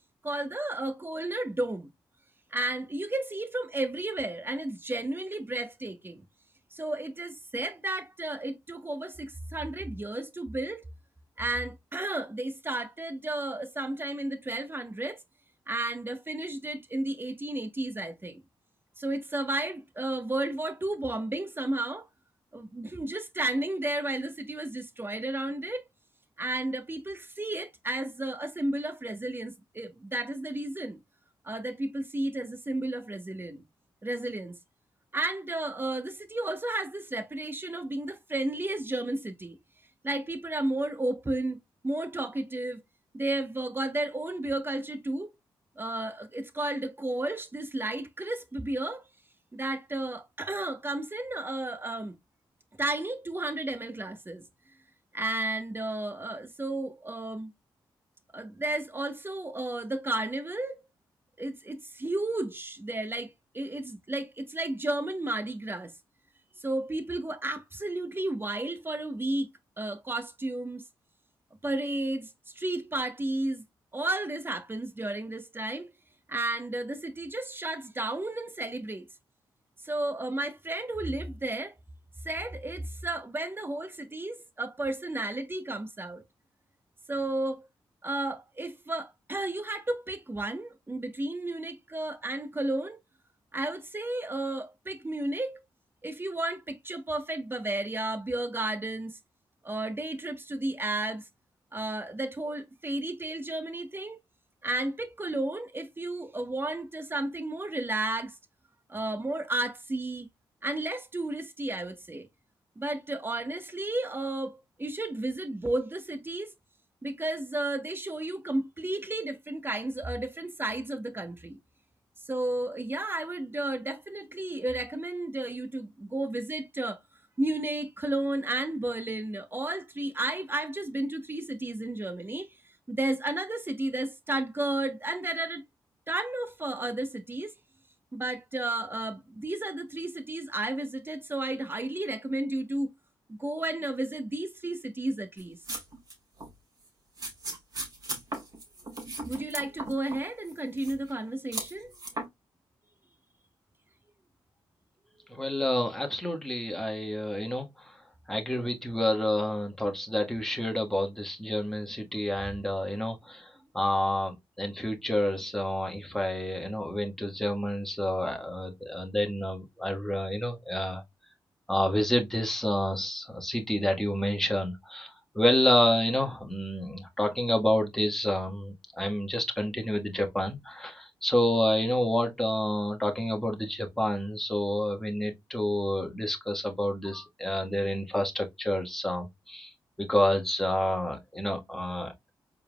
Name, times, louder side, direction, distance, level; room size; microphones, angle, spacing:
voice 1, 0.2-1.9 2.5-6.2 6.7-10.8 11.4-15.2 15.7-18.4 19.0-22.1 22.5-25.8 26.4-31.0 31.4-33.6 34.0-34.6 35.1-39.6 40.0-41.6 41.8-42.8 43.1-45.3 45.8-49.0 49.5-52.1 52.8-54.4 55.1-57.5 58.3-60.8 61.4-65.9 66.6-69.5 69.8-70.8 71.6-72.3 72.5-73.6 73.9-75.9 76.3-79.1 79.8-81.7 82.2-86.2 87.1-87.7 88.0-93.0 93.5-95.6 96.0-99.2 99.6-101.3 101.7-104.2 104.6-108.4 108.9-110.3 110.6-112.3 112.8-116.5 117.0-121.6 122.3-127.0 127.4-132.5 132.9-135.6 136.1-137.5 138.1-142.9 143.3-145.6 149.3-151.9, right 2 dB, 25° right, 1.0 m, -33 dB
sound 1, 145.4-146.1 146.4-146.5 147.2-150.2 150.4-151.1 151.5-152.2, right 2 dB, 45° right, 2.1 m, -37 dB
voice 2, 155.3-157.9 158.3-171.0 171.7-189.7 190.0-192.1, left 1 dB, 5° left, 1.5 m, -29 dB
4.4 x 3.6 x 2.3 m
supercardioid pair, 50°, 9 cm